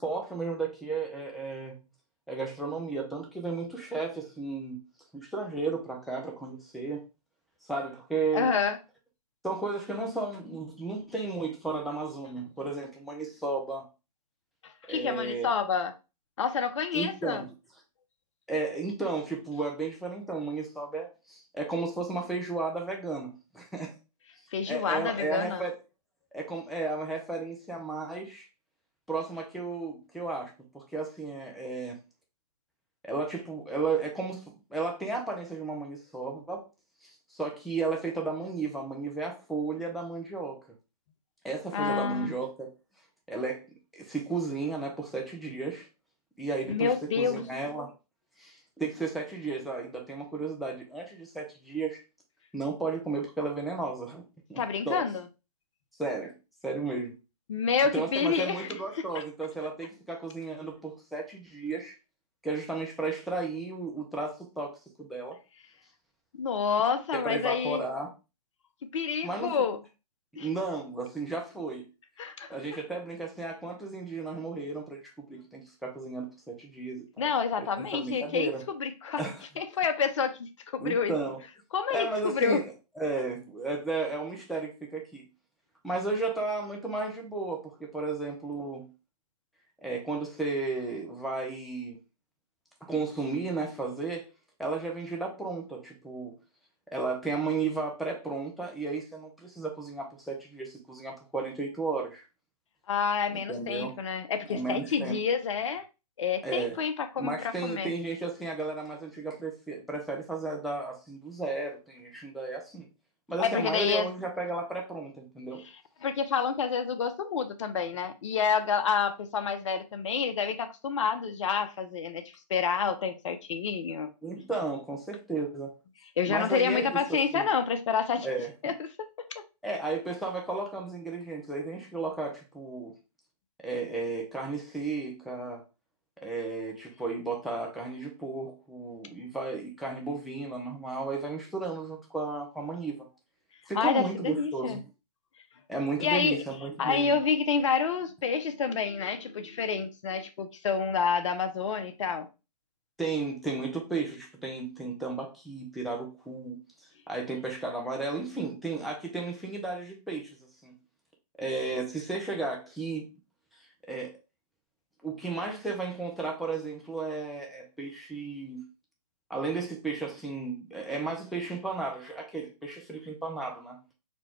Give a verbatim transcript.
foco mesmo daqui é, é, é gastronomia. Tanto que vem muito chefe, assim, estrangeiro pra cá, pra conhecer, sabe? Porque uhum. são coisas que não são, não tem muito fora da Amazônia. Por exemplo, maniçoba. O que, é... que é maniçoba? Nossa, eu não conheço. Então, é, então então, é bem diferente. Então, maniçoba é, é como se fosse uma feijoada vegana. Feijoada é, é, vegana? É, a refer... é, com... é a referência mais próxima que eu, que eu acho. Porque, assim, é, é... ela, tipo, ela é como se... ela tem a aparência de uma maniçoba, só que ela é feita da maniva. A maniva é a folha da mandioca. Essa folha ah. da mandioca, ela é... se cozinha, né, por sete dias. E aí, depois Meu que você Deus. cozinha ela, tem que ser sete dias. Ah, ainda tem uma curiosidade. Antes de sete dias, não pode comer porque ela é venenosa. Tá brincando? Então, sério. Sério mesmo. Meu, então, que assim, mas é muito gostosa. Então, assim, ela tem que ficar cozinhando por sete dias, que é justamente para extrair o, o traço tóxico dela. Nossa, é mas evaporar. Aí... Que perigo! Mas não, não, assim, já foi. A gente até brinca assim, ah, quantos indígenas morreram pra descobrir que tem que ficar cozinhando por sete dias e tal. Não, exatamente. Quem descobriu? Quem foi a pessoa que descobriu então, isso? Como ele é, descobriu? Assim, é, é, é um mistério que fica aqui. Mas hoje já tá muito mais de boa, porque, por exemplo, é, quando você vai consumir, né, fazer, ela já é vendida pronta, tipo... Ela tem a maniva pré-pronta e aí você não precisa cozinhar por sete dias, você cozinha por quarenta e oito horas. Ah, é menos Entendeu? tempo, né? É porque é sete tempo. dias é, é tempo, é, hein, pra, comer, mas pra tem, comer. Mas tem gente assim, a galera mais antiga prefere, prefere fazer da, assim do zero, tem gente que ainda é assim. Mas assim, é a maioria é... já pega ela pré-pronta, entendeu? Porque falam que às vezes o gosto muda também, né? E a, a pessoa mais velha também, eles devem estar acostumados já a fazer, né? Tipo, esperar o tempo certinho. Então, com certeza. Eu já Mas não teria muita é paciência, assim. não, pra esperar sete é. dias. É, aí o pessoal vai colocando os ingredientes. Aí tem gente que colocar, tipo, é, é, carne seca, é, tipo, aí botar carne de porco, e, vai, e carne bovina, normal, aí vai misturando junto com a, com a maniva. Fica Ai, muito gostoso. É muito e delícia. Aí, muito aí eu vi que tem vários peixes também, né? Tipo, diferentes, né? Tipo, que são da, da Amazônia e tal. Tem, tem muito peixe, tipo, tem, tem tambaqui, pirarucu, aí tem pescado amarelo, enfim, tem, aqui tem uma infinidade de peixes, assim. É, se você chegar aqui, é, o que mais você vai encontrar, por exemplo, é, é peixe, além desse peixe, assim, é mais o peixe empanado, aquele peixe frito empanado, né?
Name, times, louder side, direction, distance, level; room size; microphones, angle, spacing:
voice 1, 0.0-1.8 2.3-4.8 5.1-7.0 7.7-8.5 9.4-13.8 14.9-15.5 16.9-17.5 18.5-23.9 24.7-25.7 26.3-28.5 29.1-32.0 33.0-36.7 37.3-40.6 41.4-42.7 43.3-43.6 43.9-45.9 46.4-47.9 48.4-52.0 52.5-54.2 54.5-55.0 56.0-56.3 56.6-57.1 57.9-61.9 62.4-65.4 67.1-68.1 69.2-69.6 70.3-71.9 72.5-75.0 75.3-77.3 77.6-78.6 79.2-79.5 80.8-81.4 81.9-85.2 85.8-88.9 89.8-92.0 92.8-94.3 94.6-96.4 96.9-102.2 103.5-104.0 104.5-105.2 106.4-106.8 107.2-112.9 113.3-115.6 124.2-125.7 126.3-127.5 128.2-128.5 129.6-132.9 133.6-135.6 136.2-143.1 143.7-144.8 145.7-147.2 153.0-156.6 157.1-160.3 160.6-160.7 161.4-163.1 163.9-164.1 165.0-168.6 169.3-173.8, right 3 dB, ahead, 0.3 m, -34 dB
voice 2, 8.3-8.8 14.9-15.9 16.4-17.4 24.5-25.6 41.7-42.3 46.7-47.4 54.6-55.2 57.5-58.7 59.1-59.2 66.3-67.8 68.9-69.8 70.4-70.5 72.2-72.5 77.2-79.2 79.6-81.1 81.7-82.6 102.9-105.8 106.2-107.9 113.4-114.1 116.0-124.1 126.2-128.3 128.6-128.9 129.3-129.4 143.7-144.8 146.0-146.4 146.8-152.3, left 6 dB, 50° left, 0.7 m, -28 dB
4.2 x 2.2 x 4.4 m
hypercardioid pair, 145°, 21 cm